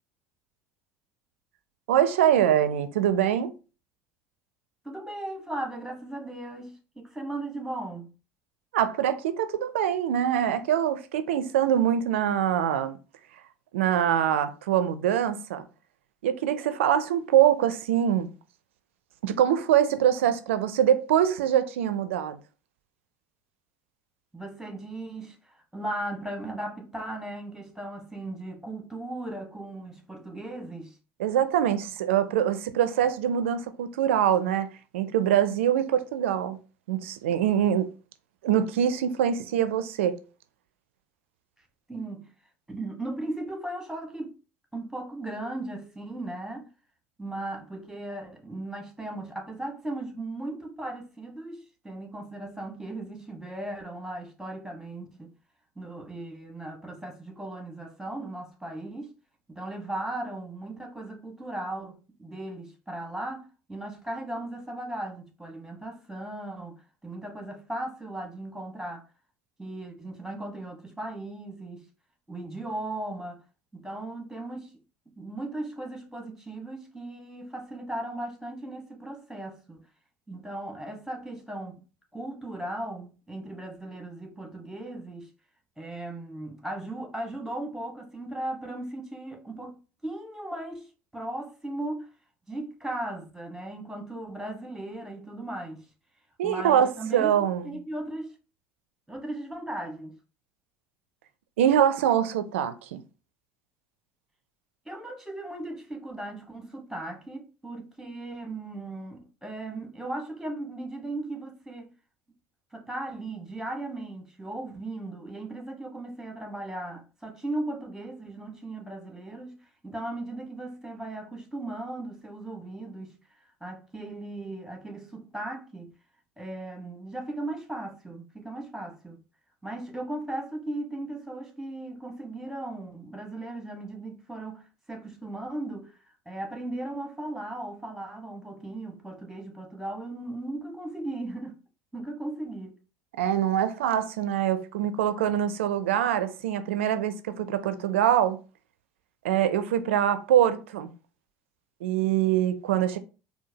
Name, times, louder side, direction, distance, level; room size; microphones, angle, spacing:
voice 1, 1.9-3.5 8.7-12.9 13.7-15.7 16.2-18.3 19.2-22.4 31.2-34.7 34.9-36.6 36.9-37.9 38.4-40.2 96.4-97.7 101.6-103.0 143.2-148.4 149.2-150.9 151.8-153.0, right 10 dB, 75° right, 0.4 m, -24 dB
voice 2, 4.8-8.1 24.3-31.0 41.9-42.3 42.7-44.4 44.7-46.7 47.2-55.3 55.7-59.1 59.5-69.0 69.6-71.9 72.3-73.4 73.7-74.7 75.2-79.8 80.3-81.8 82.1-85.3 85.8-90.9 91.1-92.1 92.5-95.9 96.4-98.3 99.1-100.2 104.8-111.9 112.7-125.9 126.4-129.2 129.6-141.6 141.9-142.8, right 1 dB, 5° right, 1.2 m, -37 dB
4.3 x 2.2 x 2.7 m
hypercardioid pair, 65°, 7 cm